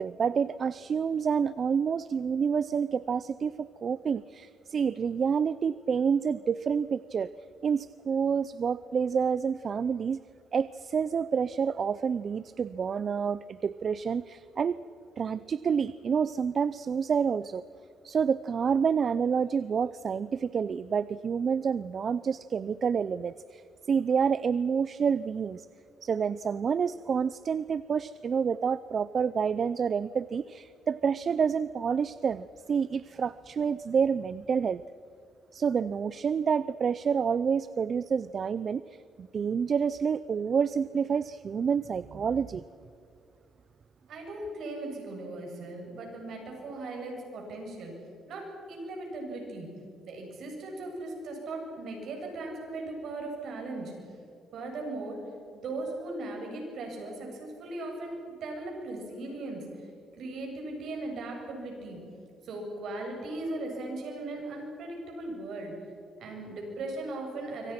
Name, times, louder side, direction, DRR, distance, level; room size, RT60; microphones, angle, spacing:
voice 1, 0.0-7.3 7.6-10.2 10.5-14.8 15.2-17.6 18.0-23.6 23.9-25.7 26.0-34.8 35.5-42.6, right 6 dB, 50° right, 16 dB, 0.5 m, -28 dB
voice 2, 44.1-47.9 48.3-49.7 50.0-53.9 54.5-55.2 55.5-59.9 60.2-62.0 62.4-65.7 66.2-67.7, right 2 dB, 70° right, 1 dB, 7.7 m, -38 dB
25.5 x 24.5 x 6.0 m, 2.5 s
cardioid pair, 90°, 0 cm